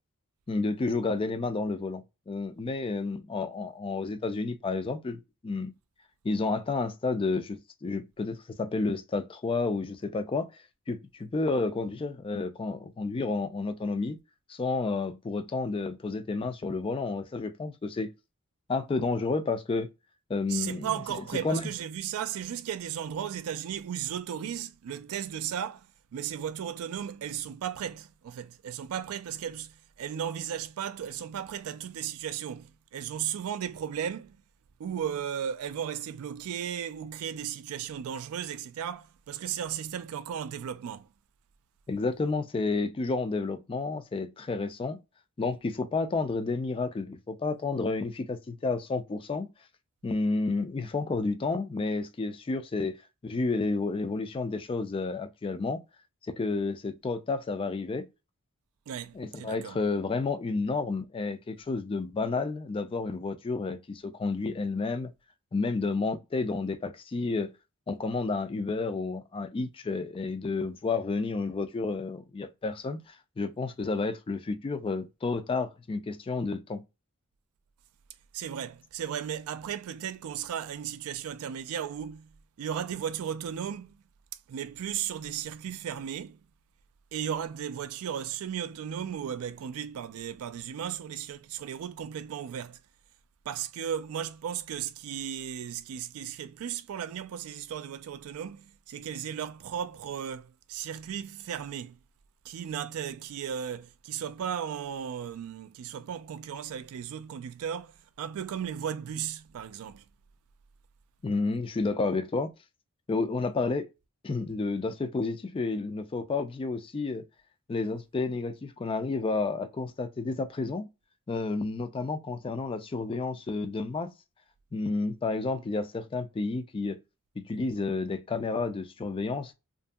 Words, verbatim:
de toujours garder les mains dans le volant. Euh, mais euh, en- en- aux États-Unis, par exemple, hmm, ils ont atteint un stade, je- je- peut-être que ça s'appelle le stade trois ou je sais pas quoi. Tu, tu peux euh, conduire, euh, con- conduire en, en autonomie sans euh, pour autant de poser tes mains sur le volant. Ça, je pense que c'est un peu dangereux parce que C'est pas euh, encore c'est c'est prêt quand parce que même. j'ai vu ça. C'est juste qu'il y a des endroits aux États-Unis où ils autorisent le test de ça, mais ces voitures autonomes, elles sont pas prêtes en fait. Elles sont pas prêtes parce qu'elles elles n'envisagent pas, elles sont pas prêtes à toutes les situations. Elles ont souvent des problèmes où euh, elles vont rester bloquées ou créer des situations dangereuses, et cetera. Parce que c'est un système qui est encore en développement. Exactement, c'est toujours en développement, c'est très récent. Donc, il ne faut pas attendre des miracles, il ne faut pas attendre une efficacité à cent pour cent. Hum, il faut encore du temps, mais ce qui est sûr, c'est, vu l'évo- l'évolution des choses euh, actuellement, c'est que c'est tôt ou tard, ça va arriver. Ouais, Et ça c'est va être d'accord. euh, vraiment une norme et quelque chose de banal d'avoir une voiture euh, qui se conduit elle-même, même de monter dans des taxis, euh, on commande un Uber ou un Hitch euh, et de voir venir une voiture euh, où il n'y a personne. Je pense que ça va être le futur, euh, tôt ou tard, c'est une question de temps. C'est vrai, c'est vrai. Mais après, peut-être qu'on sera à une situation intermédiaire où il y aura des voitures autonomes, mais plus sur des circuits fermés. Et il y aura des voitures semi-autonomes ou euh, ben, conduites par des, par des humains sur les, circuits- sur les routes complètement ouvertes. Parce que moi, je pense que ce qui est, ce qui est, ce qui est, ce qui est plus pour l'avenir pour ces histoires de voitures autonomes, c'est qu'elles aient leur propre euh, circuit fermé, qui n'inter- qui, euh, qui soit pas en, euh, qui soit pas en concurrence avec les autres conducteurs, un peu comme les voies de bus, par exemple. Mhm, je suis d'accord avec toi. Et On on a parlé de- d'aspects positifs et il ne faut pas oublier aussi euh, les aspects négatifs qu'on arrive à, à constater dès à présent, euh, notamment concernant la surveillance euh, de masse. Hum, par exemple, il y a certains pays qui euh, utilisent euh, des caméras de surveillance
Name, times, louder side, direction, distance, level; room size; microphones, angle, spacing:
voice 1, 0.5-5.7 6.2-10.5 10.9-14.2 14.5-18.1 18.7-19.9 20.3-20.9 21.4-21.7 41.9-45.0 45.4-49.5 50.0-53.0 53.2-55.8 56.3-58.0 59.1-65.1 65.5-67.5 67.9-73.0 73.4-76.8 111.2-112.5 113.1-113.9 114.2-117.2 117.7-120.9 121.3-124.1 124.7-127.0 127.4-129.5, left 3 dB, 25° left, 0.3 m, -31 dB
voice 2, 20.5-34.4 34.8-41.1 58.9-59.8 78.3-82.3 82.6-83.9 84.5-86.4 87.1-92.8 93.5-102.0 102.4-110.0, right 9 dB, 70° right, 0.3 m, -35 dB
2.7 x 2.5 x 2.2 m
head